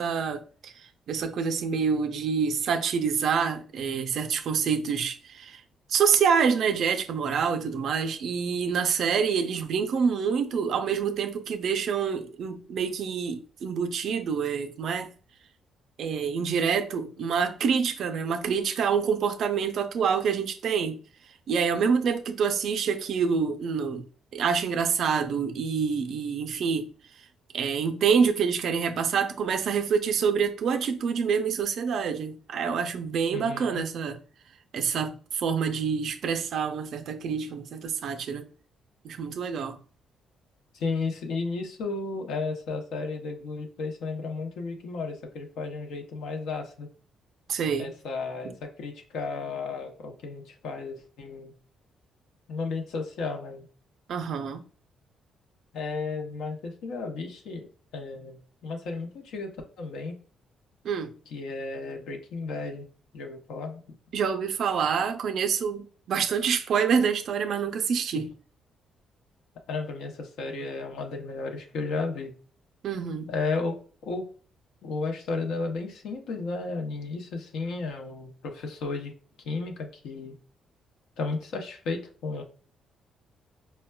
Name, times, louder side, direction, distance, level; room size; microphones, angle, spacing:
voice 1, 0.0-5.6 5.9-15.1 16.0-21.0 21.5-24.0 24.3-26.9 27.5-34.2 34.7-38.5 39.0-39.8 47.5-47.9 54.1-54.6 60.8-61.1 64.1-68.3 72.8-73.3, right 6 dB, 65° right, 0.4 m, -27 dB
voice 2, 33.3-33.8 40.7-46.9 47.8-51.5 52.5-53.7 55.7-57.7 57.9-60.1 61.3-62.9 63.1-63.8 69.7-72.3 73.3-73.7 74.0-74.2 74.8-79.1 79.4-80.3 81.2-82.4, left 3 dB, 80° left, 0.6 m, -33 dB
4.3 x 2.1 x 2.2 m
cardioid pair, 90°, 0 cm